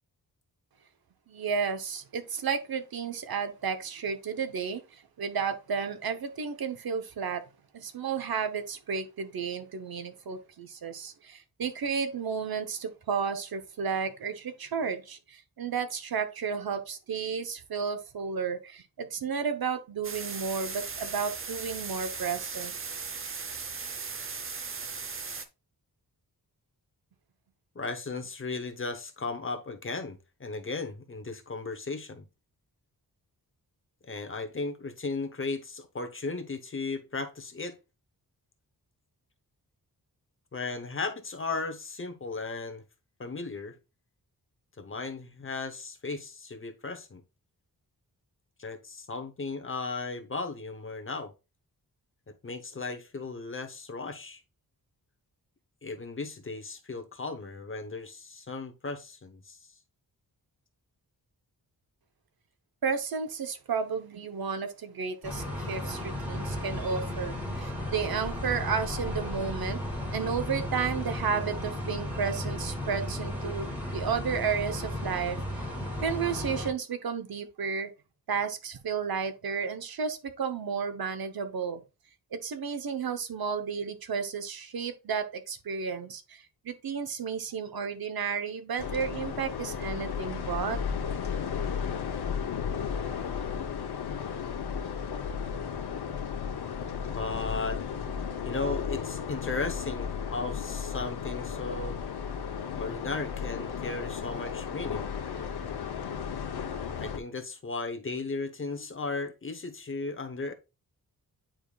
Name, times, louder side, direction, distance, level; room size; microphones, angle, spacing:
voice 1, 1.3-7.4 7.7-22.7 62.8-69.8 70.1-75.7 76.0-77.9 78.3-81.8 82.3-90.8, right 6 dB, 70° right, 0.9 m, -32 dB
sound 1, 20.0-25.4, right 5 dB, 35° right, 0.7 m, -37 dB
voice 2, 27.7-32.2 34.0-37.8 40.5-42.8 43.2-43.8 44.8-47.2 48.6-51.3 52.4-54.4 55.8-59.6 97.1-97.8 98.4-102.0 102.7-105.1 107.0-110.5, left 3 dB, 35° left, 0.8 m, -36 dB
sound 2, 65.2-76.7, left 1 dB, 5° right, 2.9 m, -34 dB
sound 3, 88.8-107.2, left 7 dB, 85° left, 0.9 m, -34 dB
8.9 x 4.9 x 2.3 m
wide cardioid pair, 155°, 38 cm